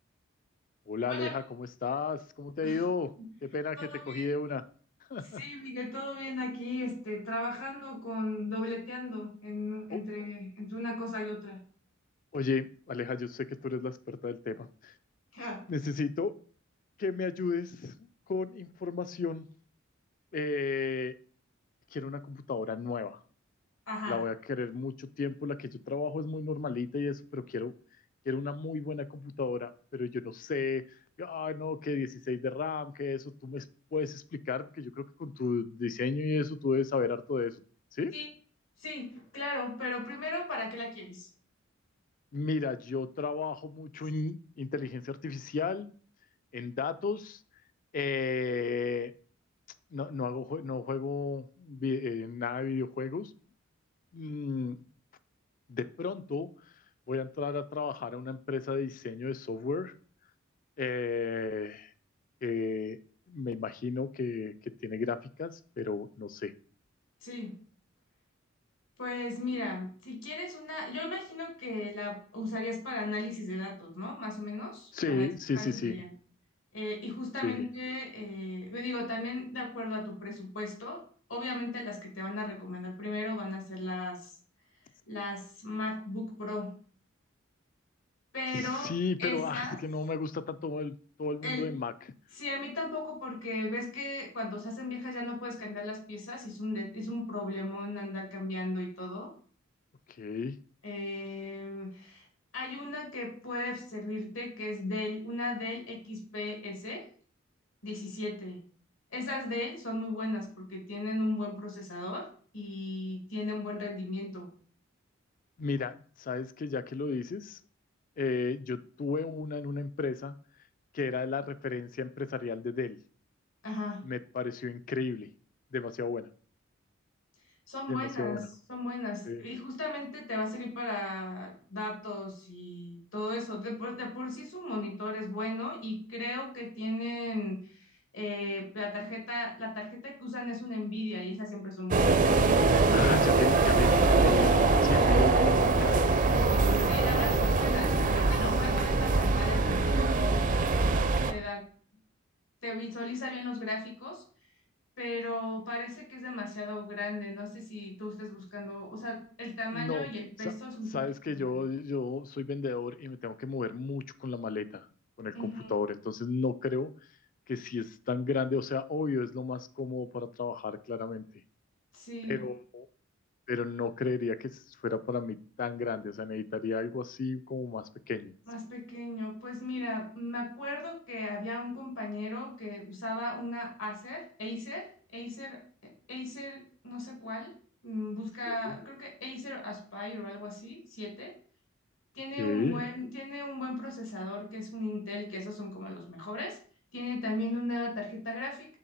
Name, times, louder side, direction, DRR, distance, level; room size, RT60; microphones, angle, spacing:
voice 1, 0.9-3.1 3.4-4.6 5.1-5.4 9.9-10.0 12.3-14.9 15.7-16.3 17.0-19.5 20.3-21.1 21.9-23.2 24.1-27.7 28.3-30.8 31.2-33.7 33.9-37.6 38.0-38.1 42.3-45.9 46.5-47.4 47.9-49.1 49.9-53.3 54.1-54.9 55.7-56.5 57.1-59.9 60.8-61.9 62.4-63.0 63.3-64.5 64.8-66.5 74.9-76.0 77.4-77.7 88.5-91.9 100.2-100.6 115.6-117.6 118.2-120.4 120.9-123.0 124.0-125.3 125.7-126.3 127.9-128.5 129.3-129.4 142.9-146.2 159.7-160.1 160.4-160.5 160.9-164.9 165.2-166.9 167.5-171.3 172.3-172.9 173.5-178.3 188.5-188.8 192.4-192.8, left 4 dB, 45° left, 15 dB, 0.4 m, -33 dB
voice 2, 3.8-4.3 5.3-11.6 15.3-15.6 23.9-24.2 38.1-38.3 38.8-41.3 67.2-67.5 69.0-75.3 75.5-76.1 76.7-81.0 81.3-84.3 85.1-86.8 88.3-88.9 89.2-89.8 91.4-91.7 92.3-99.3 100.8-102.3 102.5-107.1 107.8-108.6 109.1-112.3 112.5-114.5 123.6-124.0 127.7-128.4 128.7-142.3 144.9-145.2 146.7-150.8 151.3-151.7 152.6-154.2 155.0-160.9 161.3-161.6 165.3-165.7 171.9-172.4 178.5-187.5 187.8-191.3 192.1-196.6 196.9-198.8, left 2 dB, 90° left, 0 dB, 2.5 m, -37 dB
sound 1, 141.9-151.3, right 3 dB, 40° right, 0.5 m, -24 dB
6.5 x 3.7 x 4.1 m, 0.44 s
head